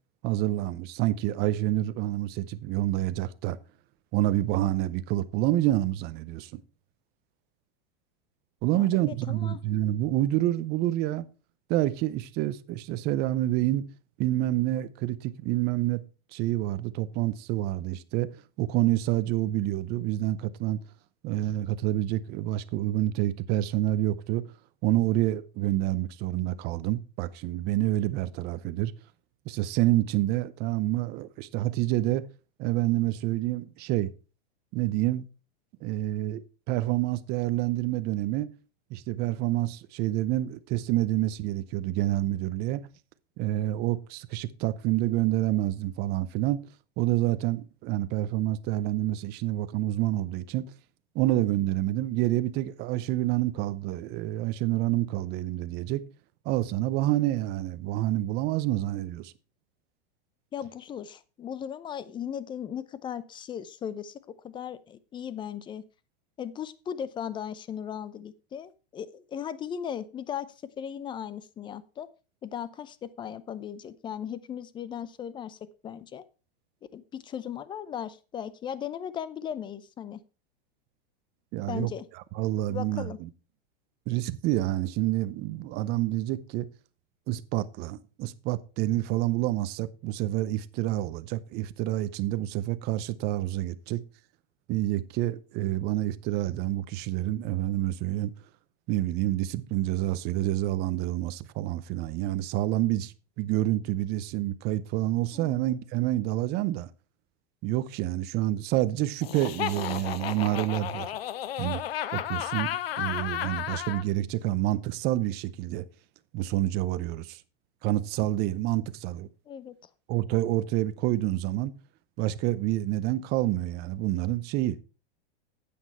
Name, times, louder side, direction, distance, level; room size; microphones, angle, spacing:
voice 1, 0.2-3.6 4.1-6.6 8.6-11.3 11.7-13.8 14.2-20.8 21.2-24.5 24.8-28.9 29.5-32.3 32.6-34.1 34.7-35.3 35.8-36.4 36.7-38.5 38.9-42.8 43.4-46.7 47.0-50.7 51.1-56.0 56.4-59.3 81.5-81.9 82.4-83.3 84.1-86.7 87.3-94.0 94.7-98.3 98.9-106.9 107.6-111.1 111.6-111.8 112.1-115.8 116.3-117.4 117.8-119.3 120.1-121.7 122.2-124.8, right 15 dB, 35° right, 0.7 m, -28 dB
voice 2, 8.7-9.6 60.5-64.2 64.4-65.8 66.4-70.5 70.8-72.1 72.4-76.2 76.9-80.2 81.7-82.0 82.7-83.2 105.3-105.6 119.5-119.9, left 9 dB, 15° left, 0.6 m, -37 dB
Laughter, 109.2-114.0, left 11 dB, 85° left, 0.9 m, -33 dB
9.5 x 8.6 x 4.6 m
supercardioid pair, 145°, 29 cm